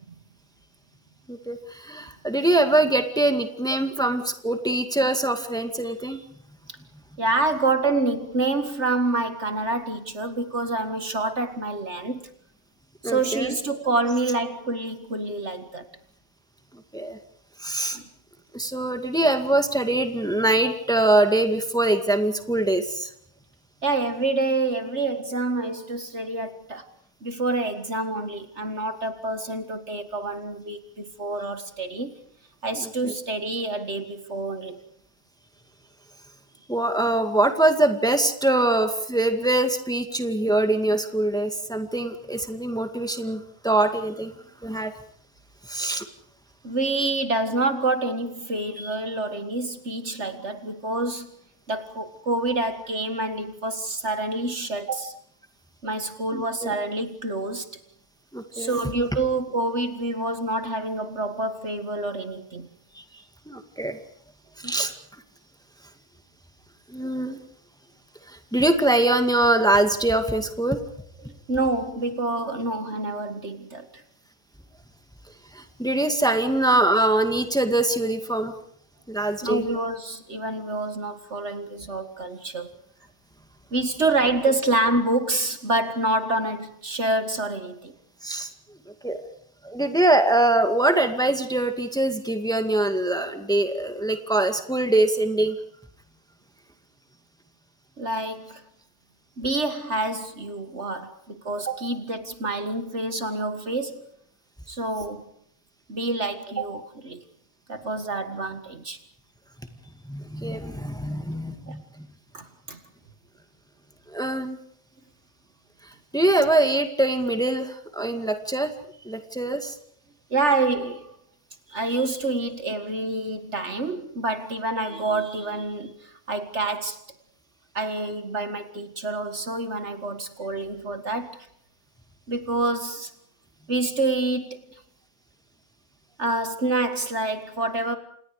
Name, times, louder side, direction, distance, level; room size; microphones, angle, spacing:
voice 1, 1.3-6.2 13.0-13.6 16.9-17.2 17.6-18.0 18.5-23.1 32.7-33.1 36.7-44.3 44.6-44.9 45.7-46.1 48.8-48.9 56.3-56.7 58.3-58.8 63.0-63.1 63.5-64.0 64.6-64.9 66.9-67.4 68.3-70.8 75.5-78.5 79.1-79.6 88.2-88.5 89.0-89.2 89.6-95.6 110.0-112.1 114.1-114.6 116.1-118.7 119.0-119.7, right 2 dB, 5° left, 2.0 m, -23 dB
voice 2, 7.2-12.2 13.0-15.8 17.9-18.0 23.8-26.8 27.2-32.1 32.6-34.8 46.6-51.3 51.7-55.1 55.8-57.8 58.5-62.7 64.6-64.8 71.2-74.0 79.4-82.7 83.7-88.0 98.0-98.6 99.4-104.1 104.7-105.2 105.9-107.2 107.7-109.0 111.7-111.8 112.3-112.8 120.3-121.2 121.7-127.0 127.7-131.5 132.3-133.1 133.7-134.6 136.2-138.0, right 2 dB, 50° right, 2.1 m, -27 dB
30.0 x 27.5 x 5.0 m
omnidirectional pair, 1.5 m